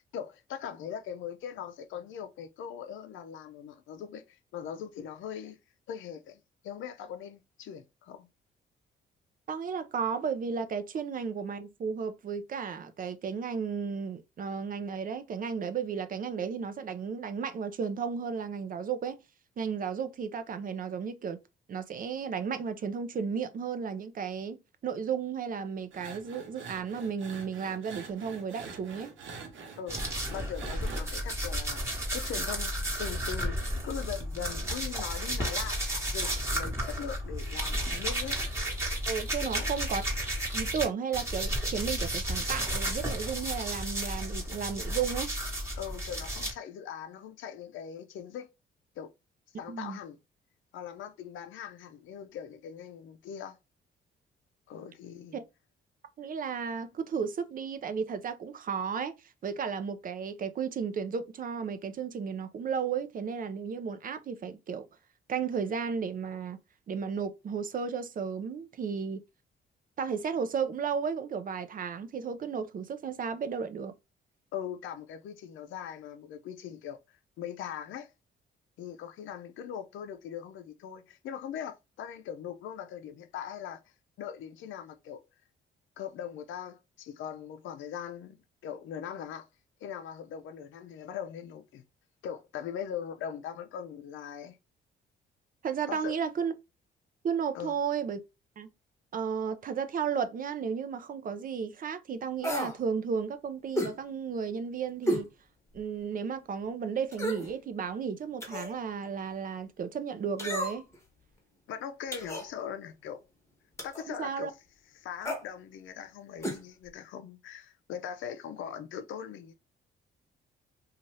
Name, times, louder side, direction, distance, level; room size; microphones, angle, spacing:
voice 1, 0.1-5.6 5.9-8.3 29.8-30.0 30.3-31.8 32.1-32.7 33.0-33.6 33.8-35.8 36.1-38.4 39.4-39.7 45.8-48.5 49.0-49.1 49.6-50.2 50.7-53.6 54.7-55.4 74.5-77.0 77.4-78.1 78.8-83.8 84.2-85.2 86.0-88.4 88.6-89.5 89.8-91.8 92.2-94.6 95.9-96.1 97.5-97.7 111.7-113.2 113.8-114.5 114.9-119.5, left 8 dB, 75° left, 0.5 m, -40 dB
voice 2, 9.5-19.2 19.6-21.4 21.7-29.1 39.1-40.0 40.5-45.3 49.7-50.0 55.3-55.4 56.2-59.1 59.4-64.9 65.3-66.6 66.9-69.2 70.0-73.9 95.6-96.5 97.2-98.2 98.6-98.7 99.1-105.3 105.7-110.9 114.1-114.5, right 6 dB, 45° right, 0.5 m, -34 dB
sound 1, 25.9-31.0, right 5 dB, 75° right, 1.0 m, -45 dB
sound 2, 29.9-40.8 41.1-46.5, equal, 15° right, 1.2 m, -33 dB
sound 3, 102.4-102.8 103.7-104.0 105.1-105.3 105.8-105.9 107.1-107.5 108.4-108.8 110.4-110.9 112.1-112.5 113.8-114.1 115.2-115.4 116.4-116.6 116.9-117.0, equal, 15° left, 1.1 m, -32 dB
2.7 x 2.4 x 3.1 m
cardioid pair, 90°, 20 cm